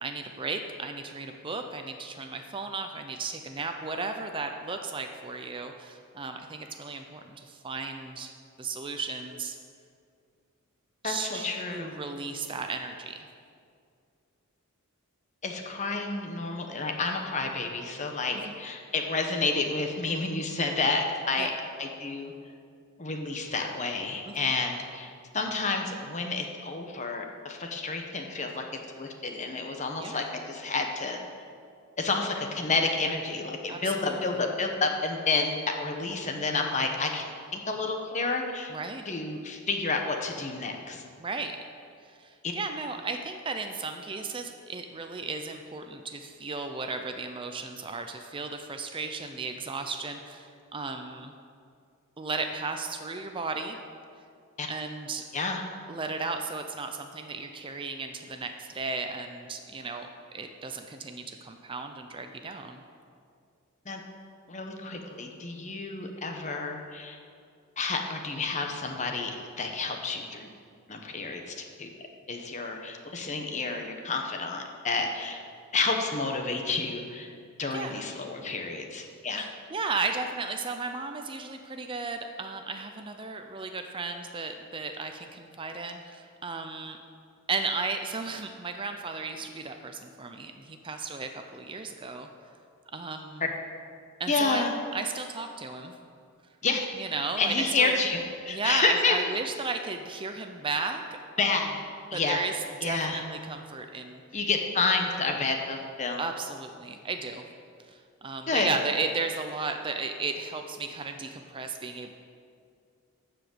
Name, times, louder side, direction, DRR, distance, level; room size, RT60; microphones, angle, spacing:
voice 1, 0.0-8.3 8.6-9.6 11.0-13.3 18.5-18.6 21.4-21.5 24.3-24.5 30.0-30.2 33.7-34.2 38.7-39.1 41.2-41.6 42.0-51.3 52.2-53.8 54.7-55.2 55.9-62.8 77.7-78.0 79.4-87.0 87.5-92.3 92.9-93.4 94.2-94.7 94.9-95.9 97.0-97.9 98.5-101.0 101.4-101.7 102.1-104.2 106.2-107.4 107.9-112.1, right 4 dB, 25° right, 6 dB, 0.5 m, -35 dB
voice 2, 11.0-11.9 15.4-21.5 21.8-22.3 23.0-28.6 28.9-31.2 32.0-37.2 37.5-38.7 39.1-41.0 42.4-42.5 54.6-54.7 55.3-55.6 63.8-64.0 64.5-67.2 67.8-70.5 70.9-71.9 72.3-75.4 75.7-77.3 77.6-79.5 94.3-94.7 96.6-96.9 97.4-99.2 101.4-101.7 102.1-102.4 102.8-103.2 104.3-106.2 108.5-108.7, left 3 dB, 35° left, 3 dB, 1.0 m, -30 dB
13.0 x 5.0 x 7.9 m, 2.3 s
head